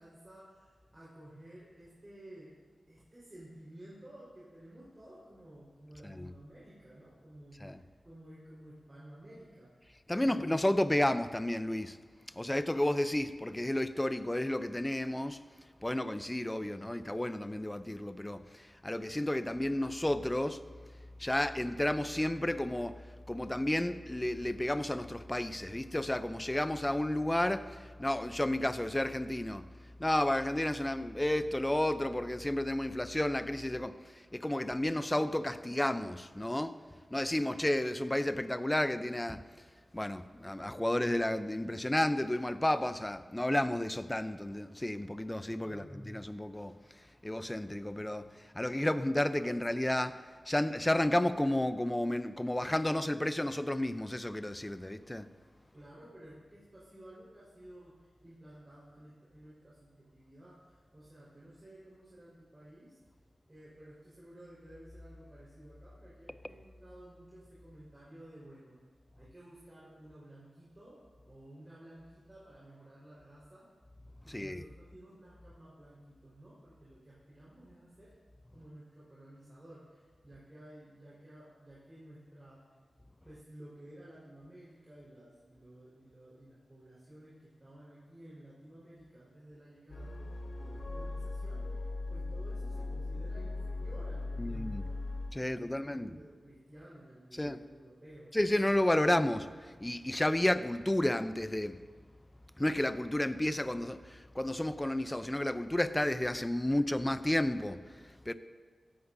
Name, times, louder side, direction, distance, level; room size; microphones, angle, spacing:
voice 1, 0.0-2.5 2.9-10.5 45.6-46.1 55.7-63.0 63.5-68.8 69.2-73.7 74.2-78.1 78.5-82.7 83.2-95.0 95.4-98.3, right 1 dB, 35° right, 4.4 m, -54 dB
voice 2, 6.0-6.3 7.6-7.8 10.1-12.0 12.4-15.4 15.8-20.6 21.2-23.0 23.3-29.7 30.0-36.8 37.1-39.4 39.9-46.7 47.2-55.3 74.3-74.6 94.4-94.9 95.3-96.1 97.3-97.6 98.3-101.8 102.6-108.3, left 1 dB, 15° left, 0.5 m, -32 dB
sound 1, 89.9-95.3, left 2 dB, 75° left, 2.5 m, -38 dB
16.0 x 15.0 x 2.7 m
cardioid pair, 60°, 0 cm